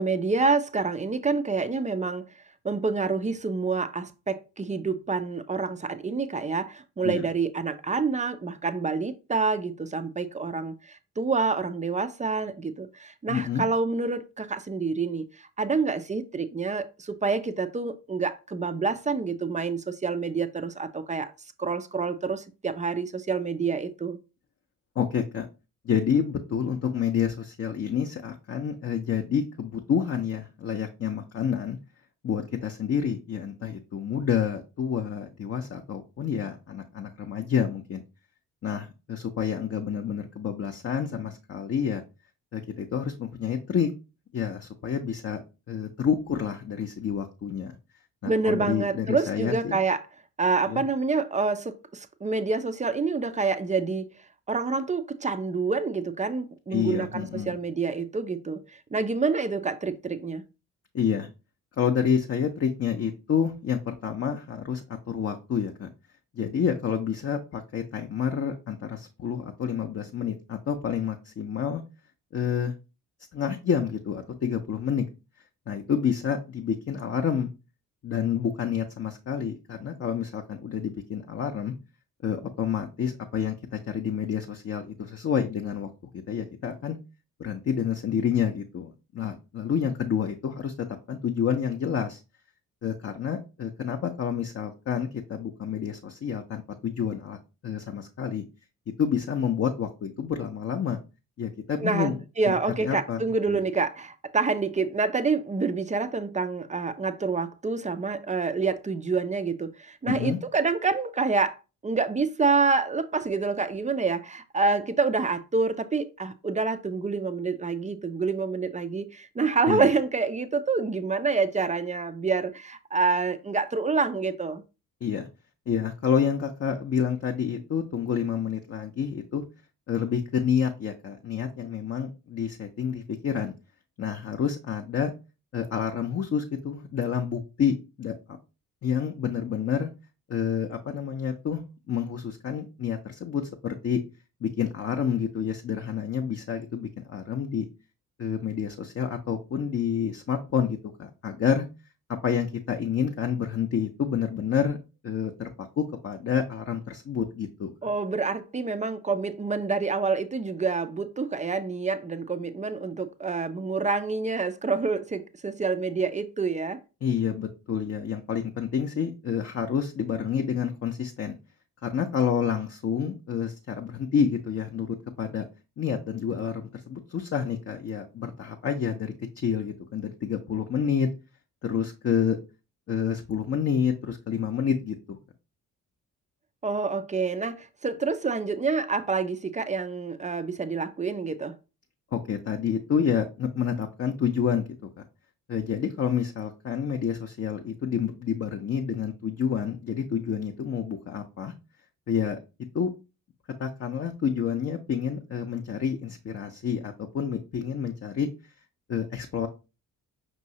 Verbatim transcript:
Media sekarang ini kan kayaknya memang mempengaruhi semua aspek kehidupan orang saat ini, Kak, ya. Mulai Iya. dari anak-anak, bahkan balita gitu, sampai ke orang tua, orang dewasa gitu. Nah, Mhm. kalau menurut Kakak sendiri nih, ada nggak sih triknya supaya kita tuh nggak kebablasan gitu main sosial media terus atau kayak scroll-scroll terus setiap hari sosial media itu? Oke, Kak. Jadi betul untuk media sosial ini seakan, eee, jadi kebutuhan ya, layaknya makanan buat kita sendiri, ya entah itu muda, tua, dewasa, ataupun ya anak-anak remaja mungkin. Nah, eee, supaya enggak benar-benar kebablasan sama sekali ya, eee, kita itu harus mempunyai trik, ya supaya bisa, eee, terukur lah dari segi waktunya. Nah, Bener kalau dari banget. dari Terus saya juga sih kayak, eee, apa ya, namanya, eee, suk suk media sosial ini udah kayak jadi orang-orang tuh kecanduan gitu kan iya, menggunakan sosial mhm. media itu gitu. Nah gimana itu Kak trik-triknya? Iya, kalau dari saya triknya itu yang pertama harus atur waktu ya, Kak. Jadi ya kalau bisa pakai timer antara sepuluh atau lima belas menit atau paling maksimal, eee, setengah jam gitu atau tiga puluh menit. Nah itu bisa dibikin alarm dan bukan niat sama sekali, karena kalau misalkan udah dibikin alarm, eee, otomatis apa yang kita cari di media sosial itu sesuai dengan waktu kita, ya kita akan berhenti dengan sendirinya gitu. Nah, lalu yang kedua itu harus tetapkan tujuan yang jelas, eee, karena, eee, kenapa kalau misalkan kita buka media sosial tanpa tujuan a eee, sama sekali, itu bisa membuat waktu itu berlama-lama. Ya kita Nah, bingung mau iya, oke, cari Kak, apa tunggu dulu gitu. nih, Kak, tahan dikit. Nah, tadi berbicara tentang, eee, ngatur waktu sama, eee, lihat tujuannya gitu. Nah, itu Mhm, kadang kan kayak nggak bisa lepas gitu loh, Kak, gimana ya, eee, kita udah atur tapi, "Ah, udahlah tunggu lima menit lagi tunggu lima menit lagi." Nah, hal-hal iya. yang kayak gitu tuh gimana ya caranya biar, eee, nggak terulang gitu? Iya iya, kalau yang Kakak bilang tadi itu tunggu lima menit lagi itu, eee, lebih ke niat ya, Kak, niat yang memang di-setting di pikiran. Nah, harus ada, eee, alarm khusus gitu dalam bukti da a yang benar-benar, eee, apa namanya tuh, mengkhususkan niat tersebut seperti bikin alarm gitu ya, sederhananya bisa gitu bikin alarm di, eee, media sosial ataupun di smartphone gitu, Kak, agar apa yang kita inginkan berhenti itu benar-benar, eee, terpaku kepada alarm tersebut gitu, Kak. Oh, berarti memang komitmen dari awal itu juga butuh Kak ya, niat dan komitmen untuk, eee, menguranginya scroll sek sosial media itu ya? Iya betul ya, yang paling penting sih, eee, harus dibarengi dengan konsisten. Karena kalau langsung, eee, secara berhenti gitu ya, nurut kepada niat dan juga alarm tersebut susah nih, Kak. Ya bertahap aja dari kecil gitu kan, dari tiga puluh menit, terus ke, eee, sepuluh menit, terus ke lima menit gitu, Kak. Oh, oke. Nah, se terus selanjutnya apalagi sih Kak yang, eee, bisa dilakuin gitu? Oke, tadi itu ya ne menetapkan tujuan gitu, Kak. Eee, jadi kalau misalkan media sosial itu dim dibarengi dengan tujuan, jadi tujuannya itu mau buka apa, ya itu katakanlah tujuannya pengen, eee, mencari inspirasi ataupun me pengen mencari, eee, eksplor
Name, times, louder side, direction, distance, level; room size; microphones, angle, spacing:
voice 1, 0.0-2.2 2.6-15.2 15.6-21.3 21.6-24.2 48.2-50.0 50.4-54.1 54.5-58.6 58.9-60.4 101.8-111.6 111.8-124.6 157.8-166.8 186.6-191.6, right 4 dB, 15° right, 0.4 m, -27 dB
voice 2, 13.3-13.6 25.0-25.5 25.8-31.8 32.2-38.0 38.6-42.0 42.5-43.9 44.3-45.4 45.7-47.7 48.2-49.8 50.7-50.8 56.7-57.5 60.9-61.3 61.8-65.9 66.3-71.8 72.3-72.7 73.3-75.1 75.7-77.5 78.0-81.7 82.2-85.9 86.3-87.0 87.4-92.2 92.8-97.4 97.6-98.4 99.0-101.0 101.4-102.2 102.5-102.6 102.8-103.2 103.5-103.6 110.1-110.4 119.7-119.9 125.0-125.3 125.7-129.4 129.9-133.5 134.0-135.1 135.5-138.1 138.8-139.9 140.3-141.6 141.9-144.0 144.4-147.6 148.2-151.7 152.2-154.8 155.0-157.7 167.0-171.3 171.8-175.4 175.8-181.1 181.6-182.4 182.9-185.2 192.1-194.6 195.0-195.1 195.5-201.5 202.1-202.4 202.7-202.9 203.6-208.3 208.9-209.5, left 8 dB, 35° left, 0.6 m, -28 dB
5.3 x 3.1 x 2.7 m
hypercardioid pair, 40°, 45 cm